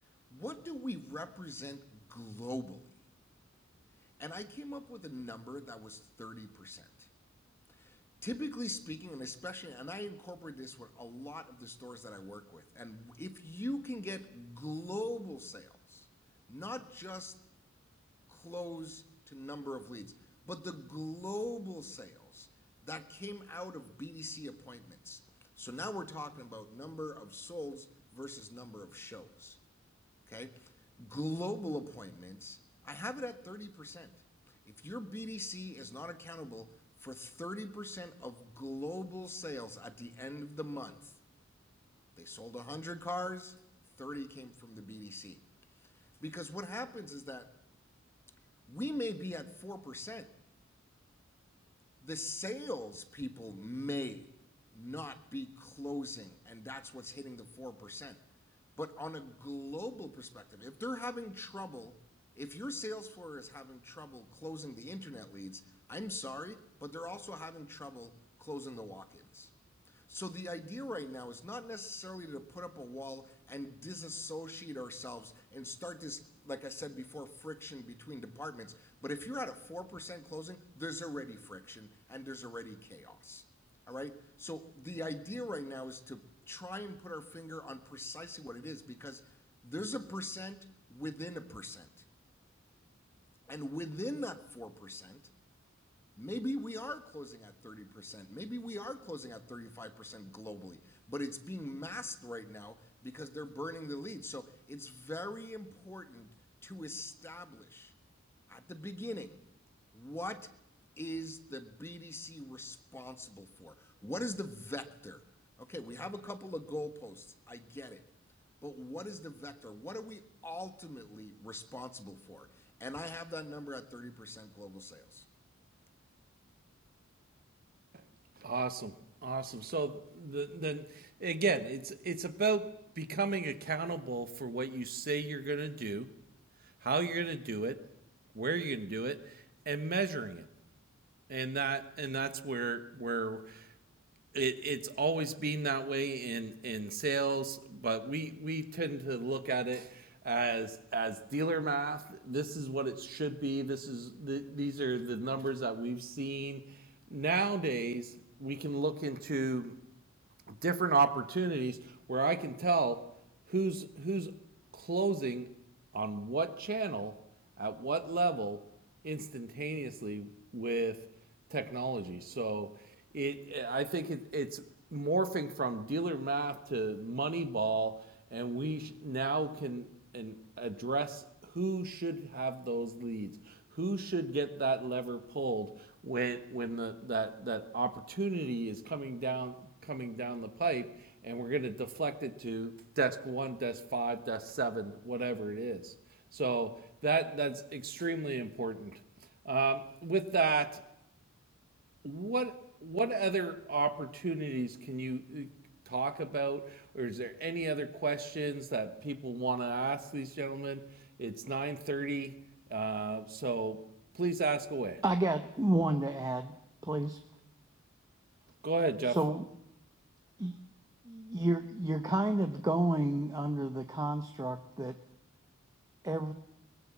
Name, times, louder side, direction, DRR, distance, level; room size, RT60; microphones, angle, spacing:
voice 1, 0.3-2.9 4.2-7.1 7.8-16.1 16.5-17.3 18.3-20.1 20.5-22.5 22.8-27.9 28.1-29.6 30.3-30.7 31.0-32.6 32.8-34.2 34.6-36.7 37.0-41.1 42.2-43.5 44.0-45.4 46.2-47.5 48.7-50.3 52.0-54.3 54.7-58.2 58.8-61.9 62.3-65.6 65.9-68.1 68.4-69.5 69.9-83.4 83.9-89.4 89.6-91.9 93.5-95.2 96.2-106.3 106.6-107.9 108.5-109.4 109.9-110.5 111.0-115.2 115.6-118.0 118.6-125.2, left 1 dB, 15° left, 10 dB, 1.3 m, -43 dB
voice 2, 128.4-128.9 129.2-132.7 133.0-136.1 136.8-137.8 138.3-139.3 139.7-140.5 141.3-143.7 144.3-156.6 157.1-158.1 158.4-159.7 160.5-163.0 163.5-164.3 164.7-165.5 165.9-167.1 167.6-168.6 169.0-171.0 171.5-172.7 173.1-174.6 174.9-178.0 178.3-179.9 180.1-189.6 189.8-190.9 191.2-195.9 196.3-196.7 197.0-199.0 199.4-200.8 202.0-202.5 202.8-205.5 205.9-210.8 211.2-212.3 212.7-213.8 214.1-215.0 218.6-219.2, right 3 dB, 50° right, 12 dB, 1.3 m, -33 dB
voice 3, 215.0-216.5 216.8-217.2 219.0-219.4 220.4-220.6 221.0-224.9 226.0-226.3, right 1 dB, 20° right, 8 dB, 1.0 m, -31 dB
23.5 x 21.5 x 7.3 m, 0.82 s
head